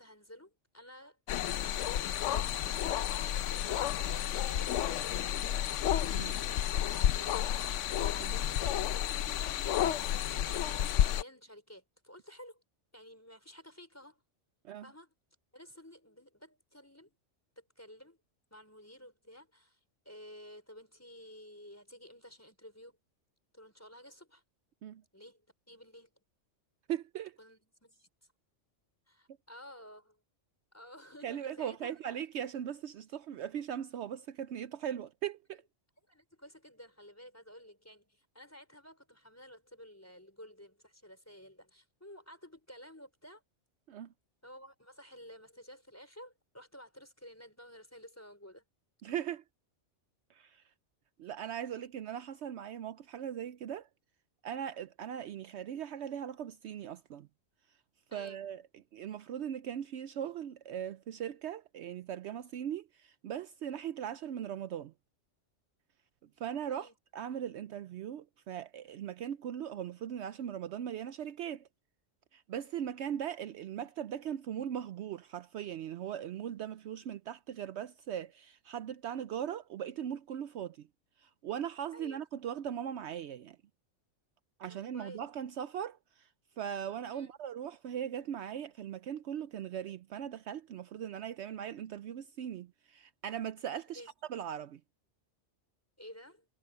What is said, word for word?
هنزله انا شركات، فقلت حلو يعني ما فيش حاجه فيك اهو اه فاهمه. لسه بن- ب- بتكلم بتكلم مع المدير وبتاع. إيه طب انتي هتيجي امتى عشان انترفيو؟ قلت له ان شاء الله هاجي الصبح. مم. ليه؟ طب تيجي بالليل. كنا الناس مشيت. اه اه خلي بالك هو فساعتها خايف عليكي عشان بس الصبح بيبقى فيه شمس، هو بس كانت نيته حلوة. ايوه النت كويسه جدا، خلي بالك عايزه اقول لك يعني. انا ساعتها بقى كنت محمله الواتساب ال- الجولد ما بتفتحش رسائل ده. المهم وقعت بالكلام وبتاع. اه هو مسح المسجات في الاخر، رحت بعت له سكرينات بقى والرسائل لسه موجوده. لا انا عايزه اقولك ان انا حصل معايا موقف حاجه زي كده. انا انا يعني خريجه حاجه ليها علاقه بالصيني اصلا. ايوه فالمفروض ان كان في شغل آه، في شركه يعني ترجمه صيني، بس ناحيه العاشر من رمضان. فانا رحت تمام. اعمل الانترفيو، فالمكان كله هو المفروض ان العاشر من رمضان مليانه شركات، بس المكان ده ال- المكتب ده كان في مول مهجور حرفيا. يعني هو المول ده ما فيهوش من تحت غير بس حد بتاع نجارة، وبقية المول كله فاضي. وانا حظي ان ايوه انا كنت واخدة ماما معايا يعني، طب عشان الموضوع كويس. كان سفر. ف وانا اول مم. مرة اروح فهي جت معايا، فالمكان كله كان غريب. فانا دخلت المفروض ان انا يتعمل معايا الانترفيو بالصيني، انا ما اتسألتش ايه حتى بالعربي. ايه ده؟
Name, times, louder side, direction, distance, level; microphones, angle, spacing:
voice 1, 0.0-5.7 6.2-7.5 7.8-9.8 10.1-12.6 12.9-14.2 14.8-15.1 15.5-17.1 17.6-18.2 18.5-19.8 20.0-23.0 23.5-24.4 25.1-26.1 27.4-28.1 29.1-30.2 30.7-32.0 36.1-43.4 44.4-48.6 58.1-58.4 66.7-67.0 81.9-82.2 84.7-85.2 87.1-87.3 93.9-94.1 96.0-96.5, equal, 10° left, 4.5 m, -53 dB
sound 1, 1.3-11.2, left 11 dB, 80° left, 1.0 m, -31 dB
voice 2, 7.9-8.3 14.6-14.9 24.8-25.0 26.9-27.4 31.2-35.6 43.9-44.1 49.0-49.4 50.3-50.6 51.2-53.9 54.4-57.3 58.1-58.6 58.9-64.9 66.4-71.7 72.3-80.9 81.2-83.6 84.6-86.3 86.6-94.0 94.3-94.8, right 9 dB, 70° right, 0.9 m, -39 dB
omnidirectional pair, 1.2 m